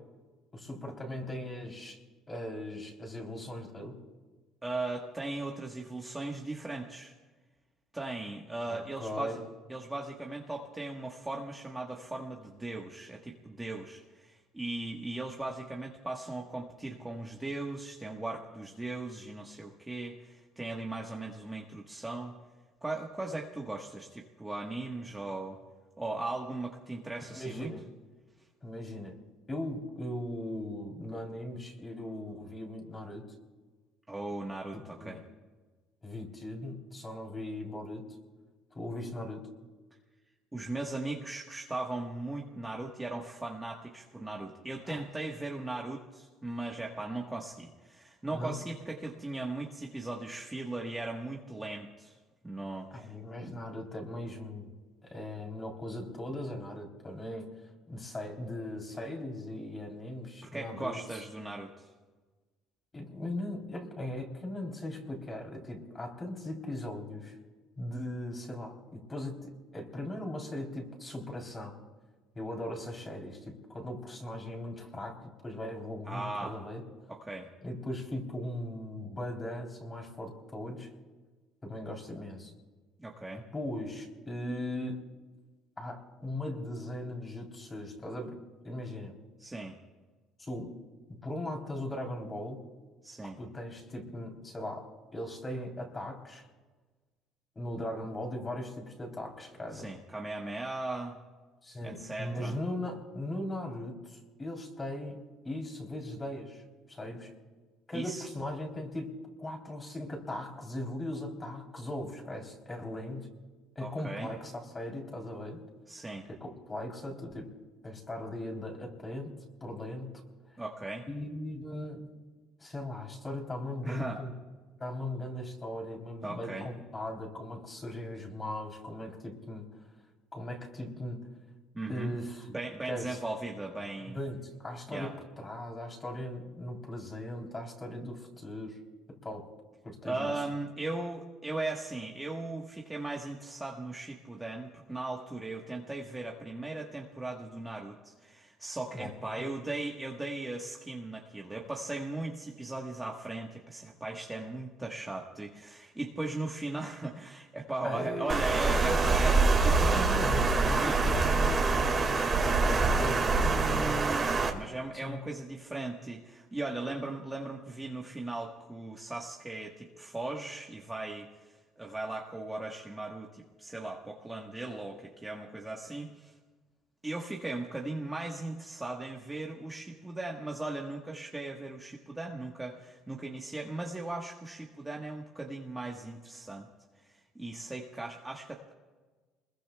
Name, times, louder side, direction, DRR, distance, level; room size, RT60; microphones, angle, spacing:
voice 1, 0.5-2.0 2.3-4.0 8.7-9.4 27.3-27.9 28.6-29.2 29.5-33.2 34.7-35.2 36.0-38.0 38.7-39.5 44.9-45.1 48.3-48.6 52.9-54.7 55.0-57.4 57.9-61.0 62.9-67.4 67.8-69.5 69.7-71.8 72.3-75.2 75.4-76.8 77.6-80.9 81.6-82.5 83.5-85.0 85.8-88.4 88.6-89.2 90.4-90.7 91.2-92.6 93.4-96.4 97.5-99.9 101.6-105.2 105.4-106.6 106.9-107.3 107.9-113.3 113.7-115.6 116.3-117.5 117.8-120.1 120.5-120.6 121.1-122.0 122.6-124.3 124.8-129.7 130.3-131.3 131.9-132.5 132.8-133.2 134.0-138.8 139.1-139.5 139.8-140.3 148.9-149.4 157.8-158.4 159.9-164.0 165.0-165.2, left 1 dB, 20° left, 1 dB, 3.4 m, -39 dB
voice 2, 4.6-7.1 7.9-9.4 9.7-22.4 22.8-25.6 26.0-27.7 34.1-35.2 40.5-52.2 52.4-53.1 53.4-53.6 60.4-61.9 76.1-76.6 77.1-77.5 83.0-83.5 89.4-89.8 93.0-93.4 99.7-101.2 101.8-102.6 107.9-108.3 113.8-114.4 115.9-116.3 120.6-121.1 123.8-124.2 126.2-126.7 131.7-132.1 132.5-134.2 134.9-135.2 140.0-160.2 160.8-161.3 163.3-176.3 177.0-186.7 187.0-188.7, right 2 dB, 10° right, -1 dB, 1.3 m, -38 dB
Water, 158.3-164.5, right 3 dB, 25° right, 1.9 m, -25 dB
28.5 x 21.5 x 2.3 m, 1.3 s
cardioid pair, 125°, 0 cm